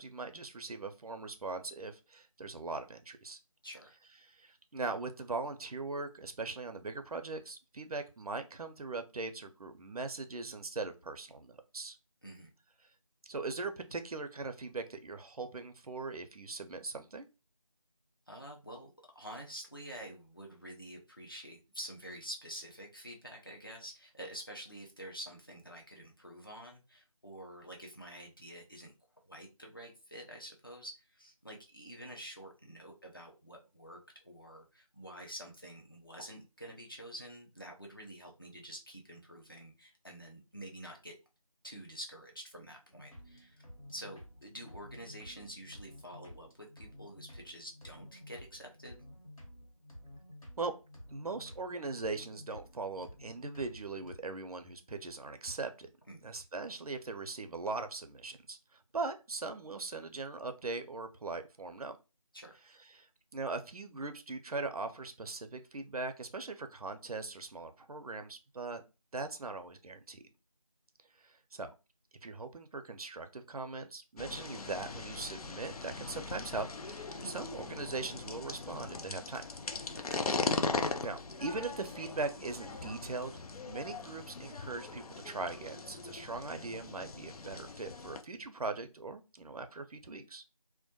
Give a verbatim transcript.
you might just receive a form response if there's a lot of entries. Sure. Now, with the volunteer work, especially on the bigger projects, feedback might come through updates or group messages instead of personal notes. Mm-hmm. So is there a particular kind of feedback that you're hoping for if you submit something? Uh, well, honestly, I would really appreciate some very specific feedback, I guess, e- especially if there's something that I could improve on, or like if my idea isn't quite the right fit, I suppose. Like even a short note about what worked or why something wasn't going to be chosen, that would really help me to just keep improving and then maybe not get too discouraged from that point. So, do organizations usually follow up with people whose pitches don't get accepted? Well, most organizations don't follow up individually with everyone whose pitches aren't accepted, Mm, especially if they receive a lot of submissions. But some will send a general update or a polite form note. sure. Now, a few groups do try to offer specific feedback, especially for contests or smaller programs, but that's not always guaranteed. So, if you're hoping for constructive comments, mentioning that when you submit, that can sometimes help. Some organizations will respond if they have time. Now, even if the feedback isn't detailed, many groups encourage people to try again, since a strong idea might be a better fit for a future project or, you know, after a few tweaks.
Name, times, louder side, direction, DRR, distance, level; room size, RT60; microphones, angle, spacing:
voice 1, 0.0-3.4 4.2-12.0 13.2-17.3 50.6-50.7 51.1-55.9 56.2-62.0 62.7-68.8 69.1-70.2 71.2-71.7 72.2-79.4 81.0-90.4, right 3 dB, 90° right, 8 dB, 0.5 m, -40 dB
voice 2, 3.6-3.9 12.2-12.5 18.3-18.9 19.2-28.9 29.3-34.0 34.2-41.1 41.6-43.6 43.9-49.0 56.1-56.2 62.3-62.6 77.2-77.3 79.9-80.3, right 1 dB, 40° left, 0 dB, 0.5 m, -48 dB
sound 1, 42.9-54.2, left 1 dB, 75° left, 1.1 m, -53 dB
sound 2, 74.2-88.2, left 4 dB, 90° left, 0.4 m, -39 dB
2.1 x 2.1 x 2.7 m, 0.29 s
figure-of-eight pair, 180°, 19 cm